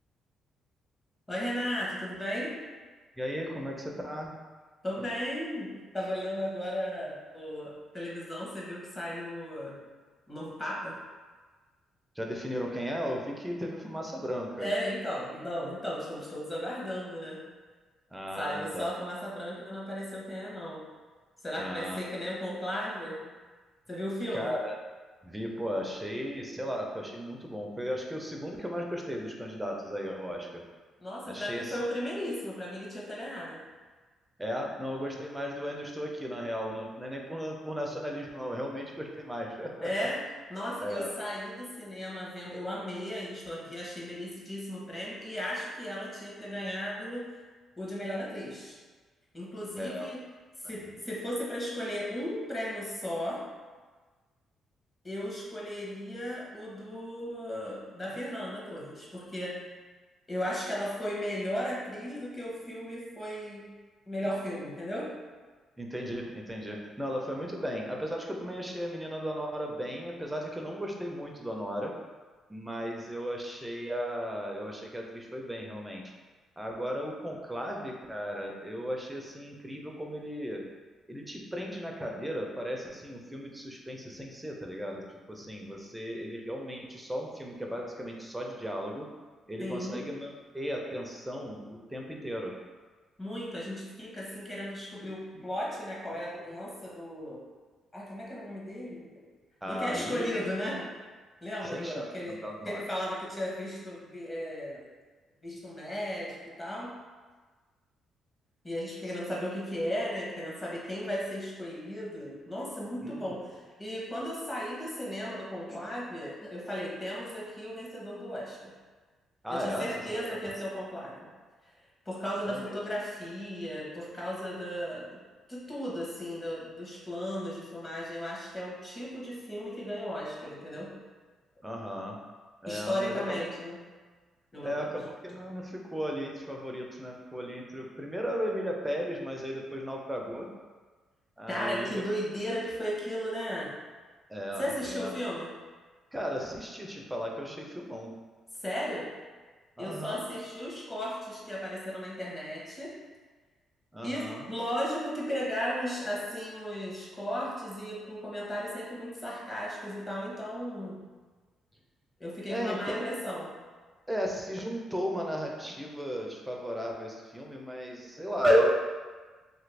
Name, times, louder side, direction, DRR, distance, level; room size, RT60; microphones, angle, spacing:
voice 1, 1.3-2.5 4.8-9.8 10.3-10.9 14.6-17.4 18.4-20.8 21.4-23.2 23.9-24.5 31.0-33.6 39.8-40.2 40.5-47.3 47.8-48.8 49.3-50.2 50.6-53.4 55.0-59.6 60.3-63.7 64.1-65.1 89.6-90.0 93.2-97.4 97.9-99.0 99.7-100.9 101.4-104.8 105.4-107.0 108.6-118.7 119.5-121.3 122.1-125.2 125.5-130.9 132.6-133.8 134.5-134.9 141.5-143.7 144.6-145.5 148.6-149.1 149.8-153.0 154.0-161.0 162.2-163.5, equal, 25° left, -5 dB, 0.9 m, -35 dB
voice 2, 3.2-4.3 12.2-14.7 18.1-18.9 21.6-22.0 24.3-24.7 25.2-30.6 31.3-31.8 34.4-39.9 40.8-41.1 49.8-50.1 50.8-50.9 65.8-71.9 72.5-76.0 76.6-80.6 81.1-85.0 85.3-89.1 89.5-92.6 99.6-100.3 101.7-102.8 113.0-113.1 119.4-120.2 122.5-122.8 131.6-132.2 132.6-133.4 134.6-140.5 141.4-142.0 144.3-145.1 146.1-148.1 149.8-150.3 153.9-154.5 162.5-163.0 164.1-168.7, equal, 10° right, 0 dB, 0.5 m, -35 dB
2.7 x 2.5 x 3.2 m, 1.4 s
cardioid pair, 90°, 0 cm